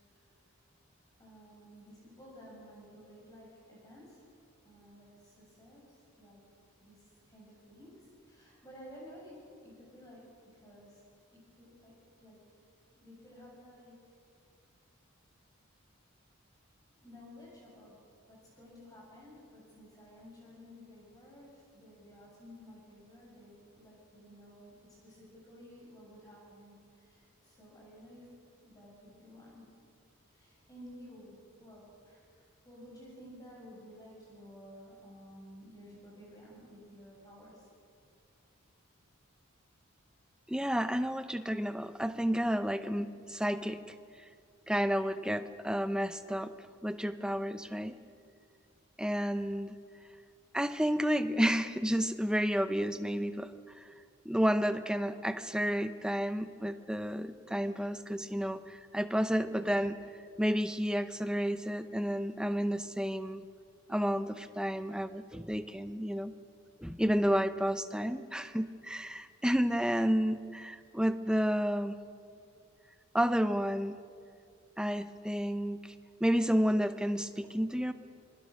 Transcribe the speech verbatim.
Um, this is all the like events, uh, like success, like this kind of things. But I don't know if it could be like because it could like, like we could have like knowledge about what's going to happen. But since I am joining papers, they, they asked me in my paper, they like they know specifically what would happen. So I don't know if that could be one. And you, well, what would you think that would be like your um, your supervillain with your powers? Yeah, I know what you're talking about. I think uh, like um, psychic kind of would get uh, messed up with your powers, right? And I think like just very obvious maybe, but the one that can accelerate time with the time pause because you know I pause it, but then maybe he accelerates it, and then I'm in the same amount of time I've taken, you know, even though I pause time. And then with the other one, I think maybe someone that can speak into your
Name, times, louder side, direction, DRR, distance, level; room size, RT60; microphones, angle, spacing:
voice 1, 1.2-4.2 4.6-6.4 6.8-10.2 10.5-11.0 11.3-11.9 12.2-12.4 12.9-14.2 17.0-18.0 18.3-24.7 25.0-28.3 28.6-29.6 30.3-37.7, equal, 15° left, -4 dB, 7.4 m, -53 dB
voice 2, 40.5-43.9 44.7-46.5 46.8-47.9 49.0-49.7 50.5-53.5 54.2-60.0 60.4-63.4 63.9-66.3 66.8-72.0 73.1-74.0 74.8-75.9 76.2-77.9, equal, 5° right, 10 dB, 0.7 m, -31 dB
27.0 x 22.0 x 6.4 m, 2.3 s
head